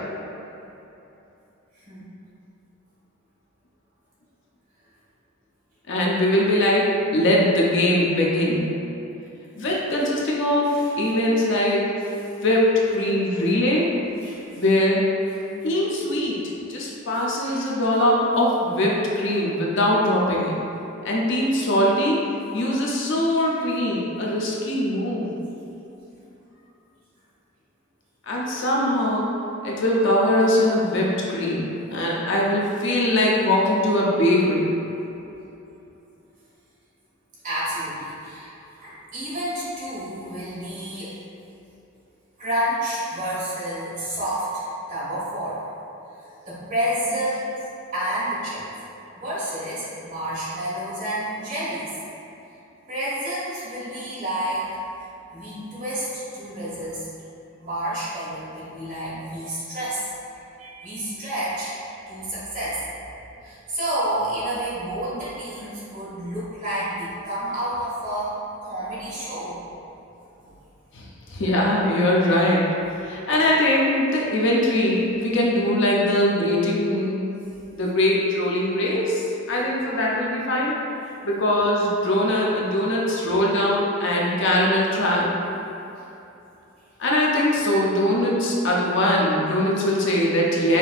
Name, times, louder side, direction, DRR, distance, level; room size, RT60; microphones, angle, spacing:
voice 1, 5.9-6.8 7.1-8.7 9.6-11.8 12.4-13.9 14.6-15.0 15.6-20.6 21.0-22.2 22.5-25.3 28.3-29.3 29.6-34.7 70.9-72.6 73.0-77.2 77.7-80.7 81.2-85.3 87.0-90.8, left 1 dB, 60° left, -3 dB, 0.6 m, -21 dB
voice 2, 14.2-14.6 15.3-15.4 17.4-17.8 37.4-38.5 38.8-41.2 42.4-44.6 44.9-45.6 46.4-47.5 47.9-48.6 49.1-51.9 52.9-54.8 55.3-57.1 57.6-60.1 60.6-61.8 62.1-62.8 63.4-68.3 68.6-69.6, right 1 dB, 40° right, -9 dB, 1.3 m, -29 dB
5.1 x 2.7 x 2.4 m, 2.9 s
head